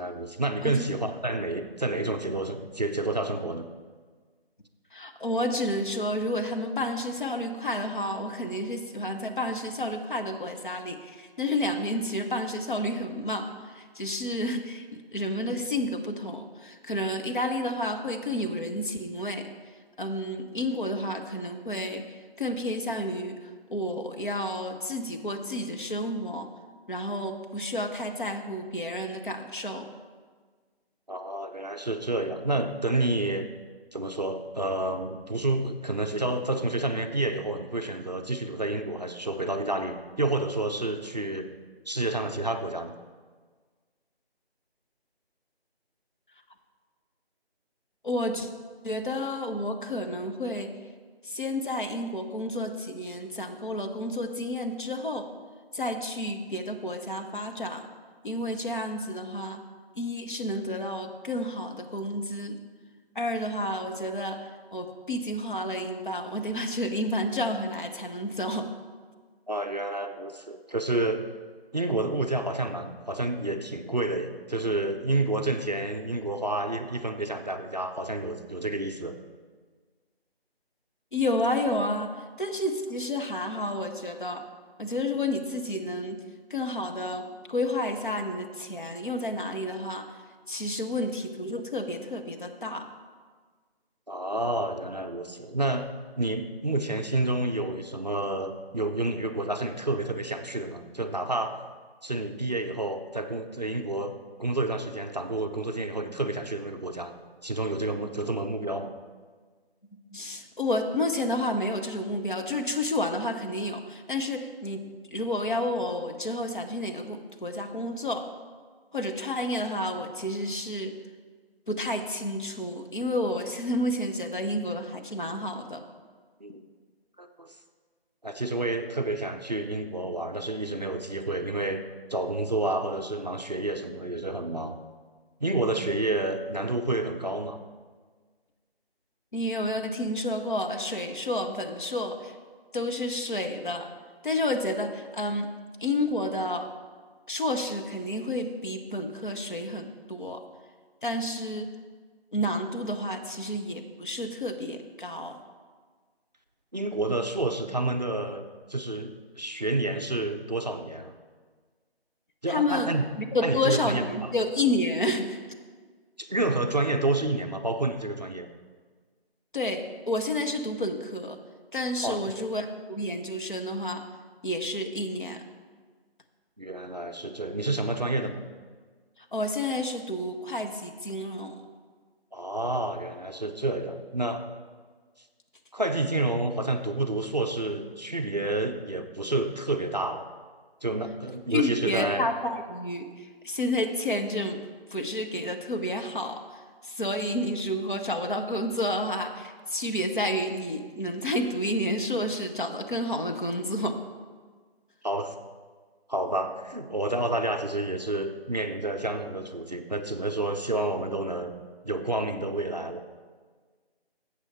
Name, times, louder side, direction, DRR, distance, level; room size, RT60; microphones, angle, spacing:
voice 1, 0.0-3.7 31.1-33.5 33.9-41.5 41.9-42.9 69.5-71.2 71.7-79.2 94.1-95.9 96.2-101.6 102.0-104.1 104.4-107.1 107.4-108.9 126.4-126.6 127.2-127.5 128.2-131.8 132.1-134.8 135.4-137.6 156.7-159.1 159.4-161.1 162.4-163.0 163.4-164.3 166.2-168.5 172.0-172.3 176.6-178.4 182.3-184.4 185.7-190.3 190.8-192.3 205.0-205.3 206.1-211.5 211.8-213.0, right 2 dB, 40° right, 6 dB, 0.6 m, -29 dB
voice 2, 0.6-0.9 4.9-14.9 15.1-19.5 20.0-23.4 23.7-26.5 26.9-29.9 48.0-48.5 48.8-50.7 51.2-55.3 55.7-57.9 58.2-59.6 60.0-62.6 63.1-64.4 64.7-68.7 81.1-84.4 84.8-86.2 86.5-90.1 90.5-92.9 110.1-114.8 115.1-118.2 118.9-120.9 121.7-125.9 139.3-142.3 142.7-143.9 144.2-145.5 145.8-146.7 147.3-150.4 151.0-151.7 152.3-155.4 162.5-162.9 163.2-165.4 169.5-171.4 171.7-174.0 174.4-175.4 179.2-181.6 191.5-194.6 194.9-203.9, left 1 dB, 50° left, 5 dB, 1.0 m, -30 dB
12.0 x 8.0 x 4.3 m, 1.5 s
figure-of-eight pair, 160°, 32 cm